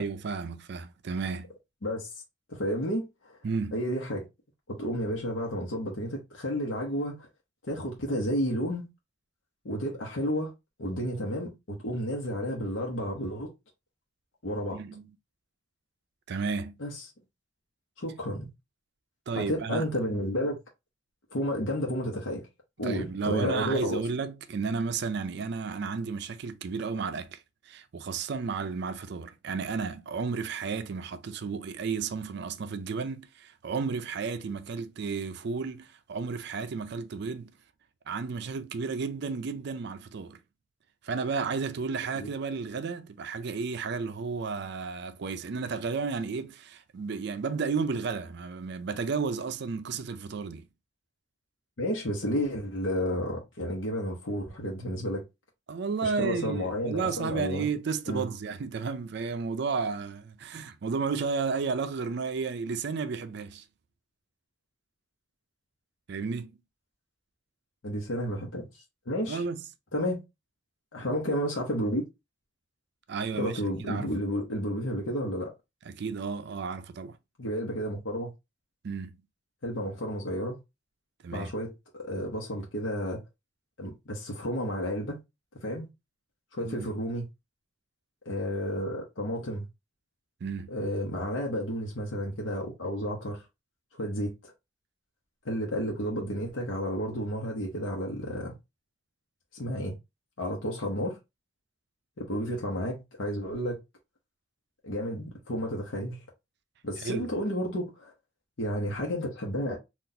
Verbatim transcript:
ايوه فاهمك فاهمك تمام. بس تفهمني. امم. هي دي حاجة. وتقوم يا باشا بعد ما تظبط دنيتك تخلي العجوة تاخد كده زي لون وتبقى حلوة والدنيا تمام، وتقوم نازل عليها بالأربع بيضات ورا بعض. تمام. بس شكرا. طيب هتبقى انت انا. بالنسبة لك فوق ما- جامدة فوق ما تتخيل. طيب قول لو انا طريقة طريقة عايز اقول الوصف. لك ان انا مثلا يعني إيه، انا انا عندي مشاكل كبيره قوي مع الاكل، وخاصه مع ال- مع الفطار. يعني انا عمري في حياتي ما حطيت في بقي اي صنف من اصناف الجبن، عمري في حياتي ما اكلت فول، عمري في حياتي ما اكلت بيض. عندي مشاكل كبيره جدا جدا مع الفطار. فانا بقى عايزك تقول لي حاجه كده بقى للغدا، تبقى حاجه ايه، حاجه اللي هو كويس ان انا غالبا يعني ايه، ب... يعني ببدا يومي بالغدا، ما- ما- بتجاوز اصلا قصه الفطار دي. ماشي، بس ليه ال يعني الجبن والفول والحاجات دي بالنسبة لك مش والله. حلوة لسبب معين والله يا مثلا صاحبي يعني أو؟ ايه، تيست مم. بادز يعني تمام. فهي موضوع، موضوع ملوش اي أي علاقه غير ان هو ايه، يعني لساني ما بيحبهاش. فاهمني؟ دي سنة ما بحبهاش، اه ماشي. بس. تمام. احنا ممكن مثلا عارف البروبيف؟ ايوه يا جربت باشا اكيد الب- عارف. الب- البروبيف قبل كده ولا لا؟ اكيد اه اه عارفه طبعا. تجيب علبة كده محترمة، امم. علبة محترمة صغيرة، مع تمام. شوية آه، بصل كده، بس فرومة مع العلبة. أنت فاهم؟ شوية فلفل مم. رومي، آه، طماطم، امم. آه، معلقة بقدونس مثلا كده أو أو زعتر، شوية زيت. قلب قلب وظبط دنيتك على برضه نار هادية كده على ال- اسمها إيه؟ على طاسة على النار. البروبيف يطلع معاك، عايز أقول لك جامد فوق ما تتخيل. بس انت حلو. قول لي برضو يعني حاجه انت بتحبها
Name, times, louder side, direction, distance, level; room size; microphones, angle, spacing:
voice 1, 0.0-1.5 3.4-3.8 14.7-15.1 16.3-16.7 19.3-19.9 22.8-37.5 38.1-40.4 41.0-50.6 55.7-63.6 66.1-66.6 69.3-69.6 73.1-74.1 75.9-77.2 78.8-79.1 81.2-81.5 86.6-86.9 90.4-90.7 107.0-107.3, right 5 dB, 60° right, 0.4 m, -33 dB
voice 2, 2.5-3.4 3.7-4.3 4.7-7.3 7.7-8.9 9.6-10.5 10.8-13.5 14.4-14.8 16.8-17.0 18.0-18.5 19.4-20.6 21.3-22.5 22.8-24.0 42.1-42.3 51.8-55.2 56.0-57.7 58.1-58.2 67.8-68.7 69.1-69.4 69.9-70.2 70.9-72.0 73.3-75.5 77.4-78.3 79.6-80.6 81.3-83.2 83.8-85.2 85.6-85.9 86.5-87.2 88.2-89.6 90.7-93.4 93.9-94.5 95.4-98.5 99.5-99.9 100.4-101.2 102.2-103.8 104.8-106.2 106.8-108.1 108.6-109.8, equal, 80° left, 0.9 m, -31 dB
3.9 x 2.4 x 2.6 m
head